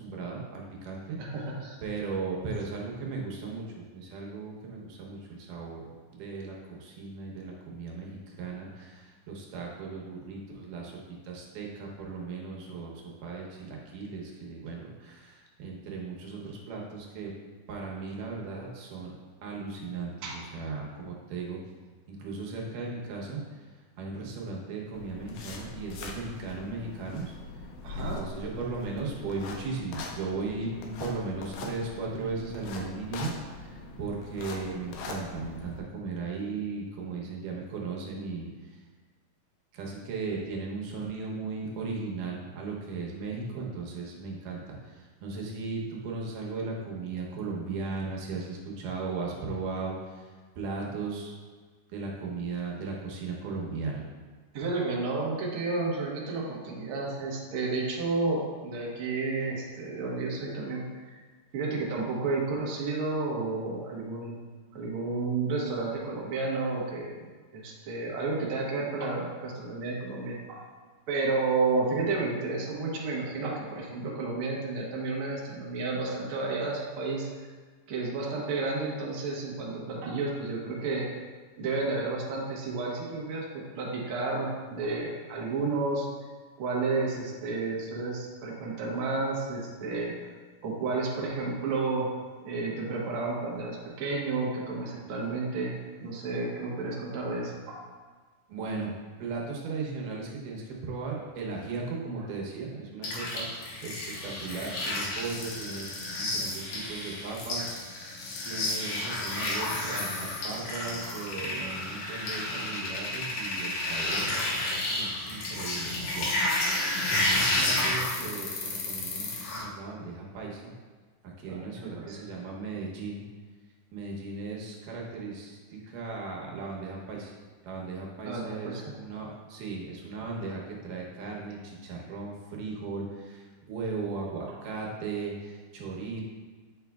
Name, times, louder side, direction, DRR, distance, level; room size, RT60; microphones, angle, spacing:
voice 1, 0.0-1.2 1.8-3.6 3.9-5.8 6.1-17.3 17.7-19.1 19.4-21.6 22.1-23.4 24.0-27.3 27.9-38.8 39.7-50.2 50.6-51.3 51.9-54.1 98.5-103.4 103.8-105.9 106.2-108.1 108.5-120.7 121.2-123.2 123.9-127.3 127.6-136.2, right 4 dB, 80° right, -2 dB, 2.5 m, -37 dB
voice 2, 1.2-1.8 20.2-20.4 27.8-28.2 54.5-61.2 61.5-64.4 64.7-67.3 67.5-70.6 71.1-77.3 77.9-81.0 81.6-83.4 83.8-86.1 86.6-90.1 90.6-92.1 92.4-95.8 96.0-97.8 121.5-122.2 128.3-128.9, right 3 dB, 60° right, -4 dB, 1.5 m, -31 dB
sound 1, 24.9-35.8, left 3 dB, 85° left, 2.3 m, -42 dB
sound 2, 103.0-119.6, left 1 dB, 65° left, 2.1 m, -31 dB
8.6 x 5.1 x 2.3 m, 1.5 s
omnidirectional pair, 3.8 m